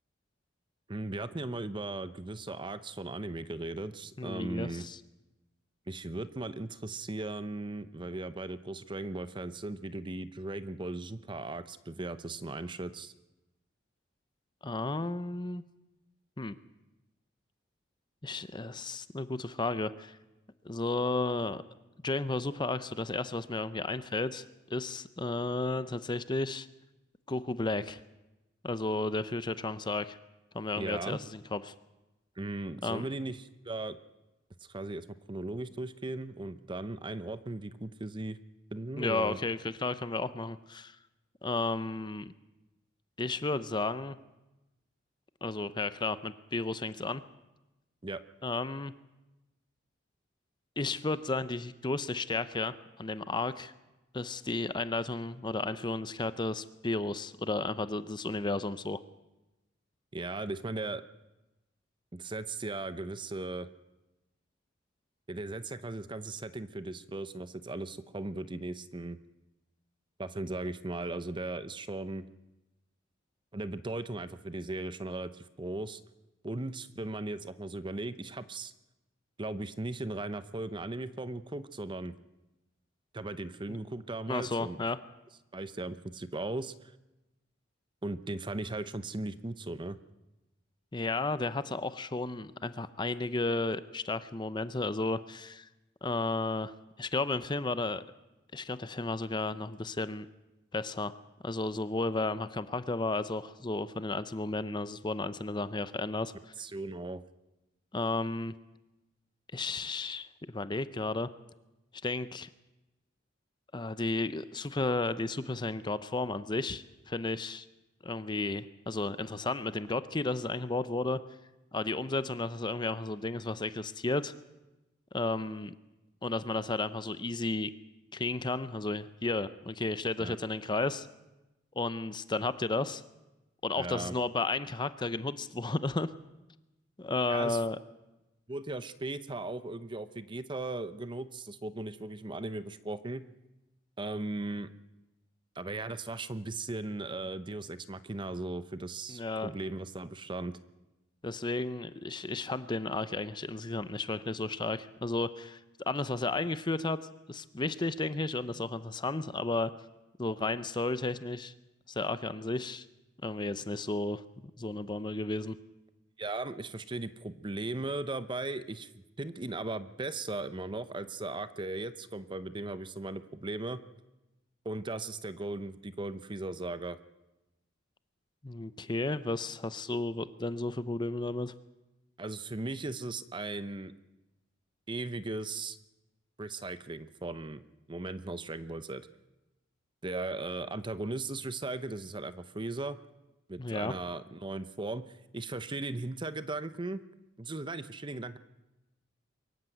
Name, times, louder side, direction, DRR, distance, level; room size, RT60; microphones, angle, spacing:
voice 1, 0.9-4.8 5.9-13.1 30.8-31.2 32.4-34.0 34.7-38.4 38.7-39.4 48.0-48.2 60.1-61.0 62.1-63.7 65.3-69.2 70.2-72.2 73.5-76.0 76.4-78.7 79.4-82.1 83.1-84.8 85.5-86.9 88.0-90.0 106.6-107.2 130.2-130.4 133.8-134.1 137.3-137.6 138.5-143.2 144.0-144.7 145.6-150.6 166.2-168.9 169.2-173.8 174.6-177.0 182.2-183.9 184.9-185.8 186.4-187.6 187.9-189.1 190.0-193.0 193.5-197.0 197.4-198.4, right 2 dB, 25° right, 14 dB, 0.7 m, -37 dB
voice 2, 4.2-5.0 14.6-15.6 16.4-16.5 18.2-20.2 20.6-21.6 22.0-24.4 24.7-26.7 27.3-28.0 28.6-30.2 30.5-31.7 32.8-33.0 39.0-41.0 41.4-42.3 43.2-44.2 45.4-47.2 48.4-48.9 50.8-53.7 54.1-59.0 83.7-83.8 84.3-85.0 90.9-95.7 96.0-96.7 97.0-98.0 98.5-100.3 100.7-101.1 101.4-106.5 107.9-108.5 109.5-110.3 110.5-111.3 112.0-112.5 113.7-117.7 118.0-121.2 121.7-124.3 125.1-125.7 126.2-127.7 128.1-131.1 131.8-133.0 133.6-136.1 137.0-137.8 149.1-149.5 151.2-155.6 155.9-157.0 157.3-159.7 160.2-161.5 161.9-162.9 163.2-164.2 164.6-165.6 178.4-181.5 193.6-193.9, left 2 dB, 25° left, 14 dB, 0.7 m, -33 dB
23.5 x 14.0 x 9.2 m, 0.99 s
head